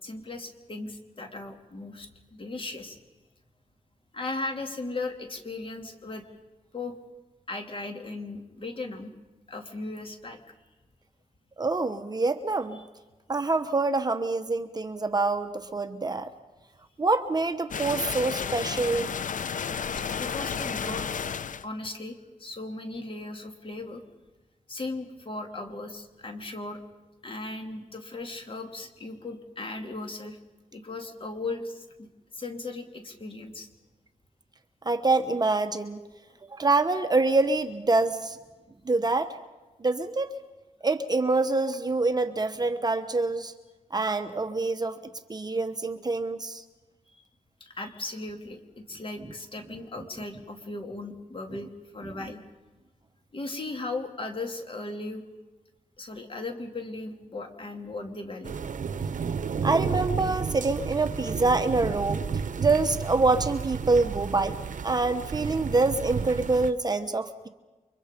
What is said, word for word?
simplest things that are most delicious. I had a similar experience with pork I tried in Vietnam a few years back. Oh, Vietnam. I have heard amazing things about the food there. What made the food so special? It was the broth, honestly, so many layers of flavor, seemed for hours, I'm sure, and the fresh herbs you could add yourself. It was a whole s- sensory experience. I can imagine. Travel really does do that, doesn't it? It immerses you in a different cultures and a ways of experiencing things. Absolutely. It's like stepping outside of your own bubble for a while. You see how others uh, live, sorry, other people live wha- and what they value. I remember sitting in a pizza in a row, just uh, watching people go by and feeling this incredible sense of peace.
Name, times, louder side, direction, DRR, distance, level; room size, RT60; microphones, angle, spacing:
voice 1, 0.0-3.0 4.1-6.2 6.7-7.0 7.5-9.1 9.5-10.4 20.0-21.1 21.6-24.0 24.7-26.8 27.2-30.4 30.7-32.1 32.3-33.7 47.1-47.2 47.6-52.4 53.3-55.2 56.0-58.6, left 2 dB, 40° left, 4 dB, 2.8 m, -37 dB
voice 2, 11.6-12.8 13.3-16.3 17.0-19.1 34.8-36.0 36.5-38.4 38.8-39.4 39.8-40.3 40.8-43.5 43.9-45.0 45.3-46.6 59.6-62.3 62.6-64.6 64.8-67.5, right 3 dB, 30° right, 8 dB, 1.1 m, -26 dB
sound 1, 17.7-21.7, left 6 dB, 70° left, 0.7 m, -32 dB
sound 2, 58.4-66.7, right 6 dB, 70° right, 1.0 m, -32 dB
30.0 x 24.5 x 5.3 m, 1.2 s
wide cardioid pair, 150°, 14 cm